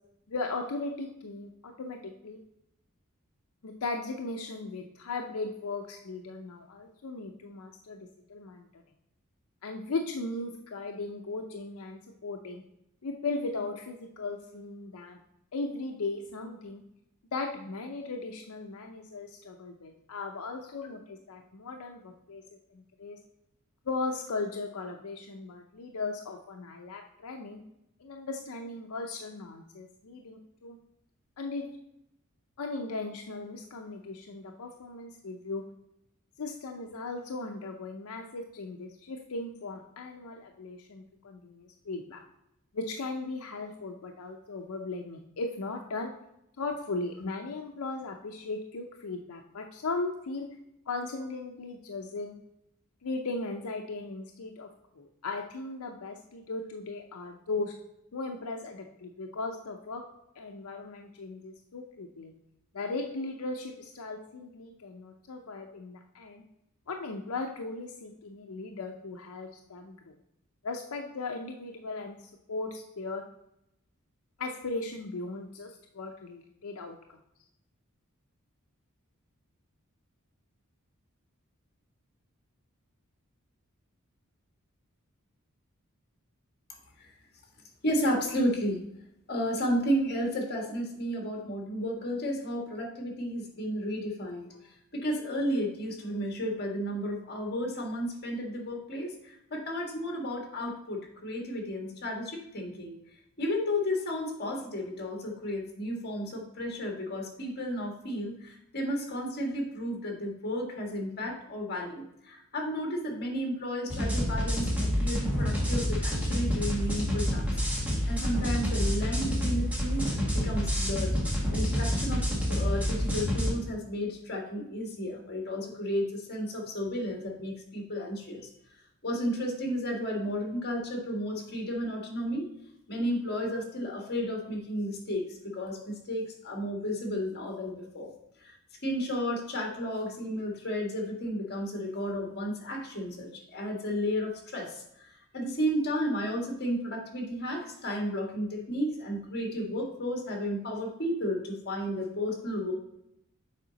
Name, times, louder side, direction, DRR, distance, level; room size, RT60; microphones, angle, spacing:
voice 1, 0.3-2.4 3.6-8.8 9.6-12.6 13.0-15.2 15.5-16.8 17.3-22.4 22.7-23.2 23.9-27.6 28.0-30.8 31.4-31.7 32.6-35.6 36.4-42.2 42.7-46.1 46.6-50.5 50.9-52.3 53.0-54.7 55.0-57.7 58.1-60.0 60.4-62.3 62.7-66.4 66.9-70.1 70.6-73.2 74.4-77.0, left 3 dB, 85° left, 3 dB, 0.6 m, -37 dB
voice 2, 87.8-88.8 89.3-94.5 94.9-102.9 103.4-117.4 118.1-120.0 120.3-121.1 121.5-128.5 129.0-132.5 132.9-138.1 138.4-138.6 138.8-144.8 145.3-152.7, equal, 50° left, 1 dB, 1.7 m, -33 dB
sound 1, 113.9-123.5, equal, 5° right, 1.8 m, -28 dB
7.3 x 4.9 x 4.0 m, 0.82 s
head